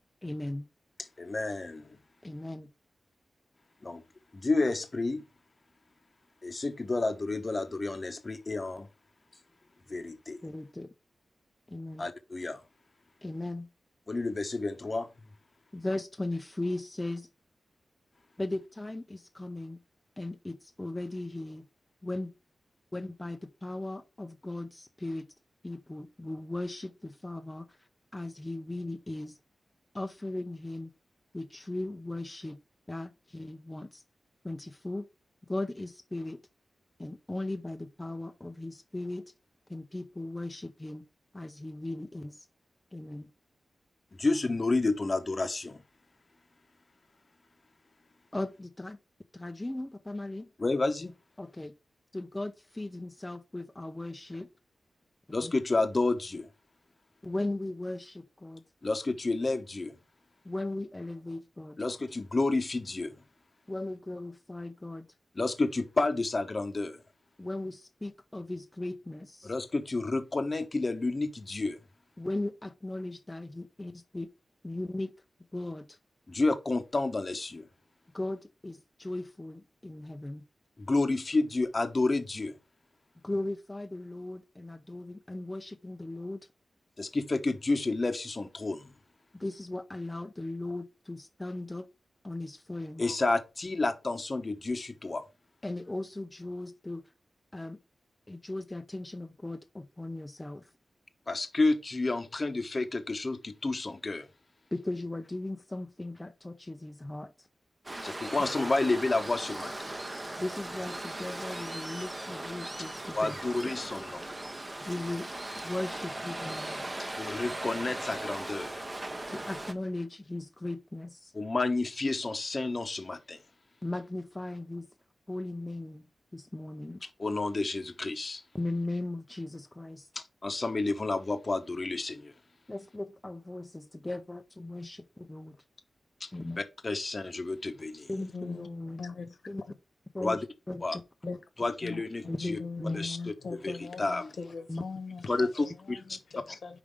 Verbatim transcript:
Amen. Amen. Amen. Donc, Dieu est esprit, et ceux qui doivent l'adorer doivent l'adorer en esprit et en vérité. Vérité. Amen. Alléluia. Amen. Voyez le verset vingt-trois. Verse twenty-three says, "But the time is coming, and it's already here, when, when by the power of God's Spirit, people will worship the Father as He really is, offering Him the true worship that He wants." twenty-four. God is Spirit, and only by the power of His Spirit can people worship Him as He really is. Amen. Dieu se nourrit de ton adoration. Oh, tra traduit, non, Papa Malé? Oui, vas-y. Okay. So God feeds Himself with our worship. Lorsque tu adores Dieu. When we worship God. Lorsque tu élèves Dieu. When we elevate God. Lorsque tu glorifies Dieu. When we glorify God. Lorsque tu parles de sa grandeur. When we speak of His greatness. Lorsque tu reconnais qu'il est l'unique Dieu. When you acknowledge that He is the unique God. Dieu est content dans les cieux. God is joyful in heaven. Glorifier Dieu, adorer Dieu. Glorify the Lord and adoring and worshiping the Lord. C'est ce qui fait que Dieu se lève sur son trône. This is what allowed the Lord to stand up on His throne. Et ça attire l'attention de Dieu sur toi. And it also draws the um, it draws the attention of God upon yourself. Parce que tu es en train de faire quelque chose qui touche son cœur. Because you are doing something that touches his heart. C'est pourquoi ensemble on va élever la voix ce matin. This is why together we will lift the voices. Pour adorer son nom. We will worship His name. Pour reconnaître sa grandeur. To acknowledge His greatness. Pour magnifier son saint nom ce matin. Magnifying His holy name this morning. Au nom de Jésus-Christ. In the name of Jesus Christ. Ensemble, élevons la voix pour adorer le Seigneur. Let's lift our voices together to worship the Lord. Père très saint, je veux te bénir. Roi de pouvoir, toi qui es l'unique Dieu, toi le seul véritable, toi de tout puissant,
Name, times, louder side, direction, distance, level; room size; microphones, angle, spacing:
voice 1, 0.2-0.7 2.2-2.7 10.4-10.9 11.7-12.1 13.2-13.7 15.7-17.3 18.4-19.8 20.2-21.7 22.0-22.3 22.9-25.3 25.6-27.7 28.1-29.4 29.9-30.9 31.3-32.6 32.9-34.0 34.4-35.1 35.4-36.4 37.0-39.2 39.7-41.0 41.3-42.5 42.9-43.3 48.3-49.0 49.3-50.5 51.4-51.7 52.1-54.5 55.4-55.5 57.2-58.6 60.4-61.8 63.7-65.1 67.4-69.5 72.2-74.3 74.6-75.1 75.5-76.0 78.1-80.4 83.2-86.5 89.3-91.9 92.2-93.0 95.6-97.0 97.5-97.8 98.3-100.7 104.7-107.5 110.4-113.4 114.9-115.3 115.6-116.8 119.3-121.3 123.8-124.9 125.3-126.1 126.3-127.0 128.5-130.1 132.7-135.6 136.3-136.6 138.1-139.0 139.5-139.6 140.1-140.4 140.7-140.8 141.2-141.4 142.3-143.1 144.7-144.8, left 2 dB, 15° left, 0.6 m, -37 dB
voice 2, 1.2-2.0 3.8-4.0 4.3-5.2 6.4-8.9 9.9-10.4 12.0-12.6 14.1-15.1 44.2-45.8 50.6-51.1 55.3-56.5 58.8-59.9 61.8-63.1 65.4-67.0 69.4-71.8 76.3-77.7 80.8-82.5 87.0-88.9 93.0-95.2 101.3-104.3 108.0-109.9 113.1-114.3 117.0-118.7 121.3-123.4 127.2-128.4 130.1-132.3 136.2-136.3 136.6-138.1 140.2-140.5 140.8-141.0 141.6-142.6 142.8-143.3 143.6-144.3 145.3-145.6, left 3 dB, 35° left, 0.9 m, -30 dB
Waves surf, 107.8-119.7, right 1 dB, 25° right, 1.0 m, -38 dB
voice 3, 138.3-138.7 139.0-139.4 141.3-141.4 141.8-146.8, left 4 dB, 70° left, 1.3 m, -40 dB
5.4 x 4.9 x 4.9 m
wide cardioid pair, 120°, 0 cm